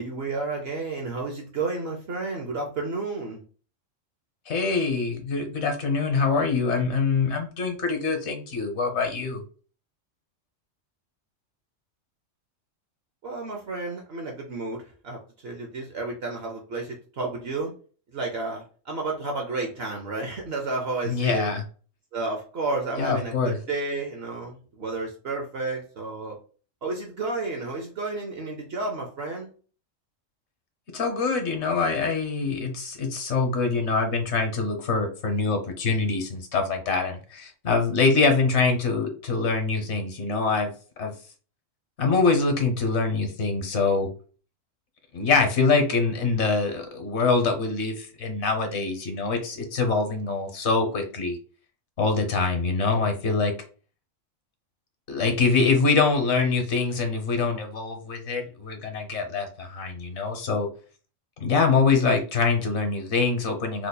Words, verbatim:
Here we are again. How is it going, my friend? Good afternoon. Hey, good good afternoon. How are you? I'm I'm I'm doing pretty good, thank you. What about you? Well, my friend, I'm in a good mood. I have to tell you this every time I have a pleasure to talk with you. It's like uh, I'm about to have a great time, right? That's how I see it. Yeah. So, of course, I'm Yeah, having of a good course. day. You know, the weather is perfect. So, how is it going? How is it going in, in, in the job, my friend? It's all good, you know. I, I it's it's so good, you know. I've been trying to look for for new opportunities and stuff like that, and I've lately I've been trying to to learn new things, you know. I've I've I'm always looking to learn new things. So, yeah, I feel like in in the world that we live in nowadays, you know, it's it's evolving all so quickly all the time, you know. I feel like like if if we don't learn new things and if we don't evolve with it, we're gonna get left behind, you know. So yeah, I'm always like trying to learn new things, opening up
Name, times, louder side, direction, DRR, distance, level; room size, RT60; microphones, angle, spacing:
voice 1, 0.0-3.4 13.2-17.7 18.1-21.5 22.1-26.4 26.8-29.5, right 3 dB, 55° right, 1 dB, 0.8 m, -31 dB
voice 2, 4.5-9.4 21.1-21.6 23.0-23.6 30.9-40.7 41.0-41.1 42.0-44.1 45.1-51.4 52.0-53.5 55.1-60.7 61.4-63.9, left 4 dB, 60° left, 5 dB, 1.1 m, -24 dB
3.9 x 3.0 x 2.2 m, 0.39 s
omnidirectional pair, 1.3 m